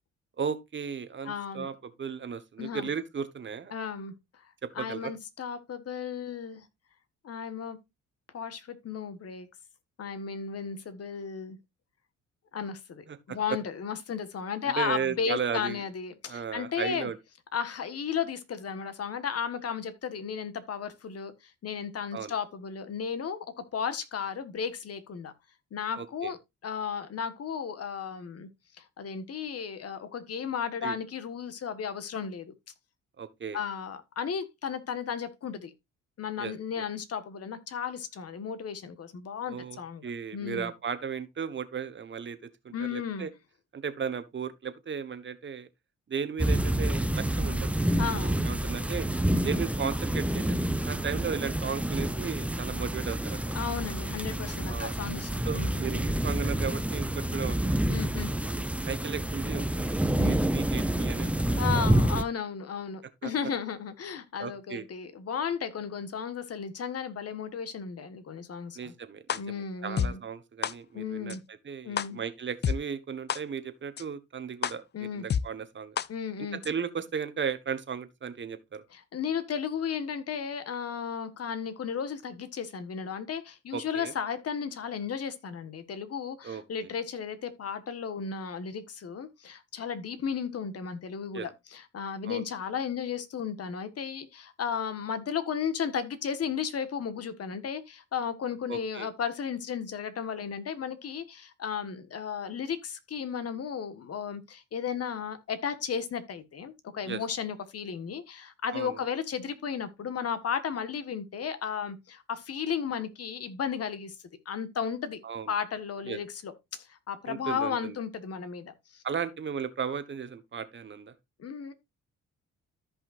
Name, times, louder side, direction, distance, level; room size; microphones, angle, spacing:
voice 1, 0.4-3.7 4.6-5.1 13.1-13.4 14.8-15.8 16.3-17.2 22.1-22.3 26.0-26.3 30.8-30.9 33.2-33.6 36.4-36.8 39.5-43.3 43.7-45.7 46.1-47.7 47.9-49.1 49.4-53.5 54.7-55.0 55.4-57.8 58.4-62.0 63.2-63.3 64.4-64.8 68.7-71.3 71.6-74.8 75.1-76.0 76.5-78.8 83.7-84.1 86.4-86.9 91.3-91.5 92.2-92.4 98.7-99.1 107.1-107.2 108.7-109.0 115.2-115.5 116.1-116.2 117.3-117.9 119.0-121.1, right 6 dB, 40° right, 1.3 m, -36 dB
voice 2, 1.2-1.7 2.6-2.9 3.7-4.1 4.4-4.5 4.7-6.6 7.2-7.8 8.3-9.5 10.0-11.6 12.5-17.1 17.5-25.3 25.7-26.4 26.6-28.5 28.8-32.5 33.5-35.7 36.2-40.0 40.3-40.7 42.7-43.3 47.8-48.4 53.5-55.8 57.9-58.3 60.1-60.4 61.6-68.9 69.4-70.2 70.9-71.4 71.8-72.2 74.9-75.2 76.1-76.6 78.9-114.1 114.4-115.2 115.5-119.0 121.4-121.7, left 7 dB, 55° left, 1.6 m, -34 dB
sound 1, 46.4-62.2, right 1 dB, 5° right, 0.7 m, -28 dB
sound 2, 69.3-69.4 70.0-70.1 70.6-70.7 71.3-71.4 72.0-72.1 72.6-72.7 73.3-73.4 74.0-74.1 74.6-74.7 75.3-75.4 76.0-76.1 76.6-76.7, left 8 dB, 35° left, 0.5 m, -27 dB
14.0 x 5.6 x 2.6 m
cardioid pair, 90°, 30 cm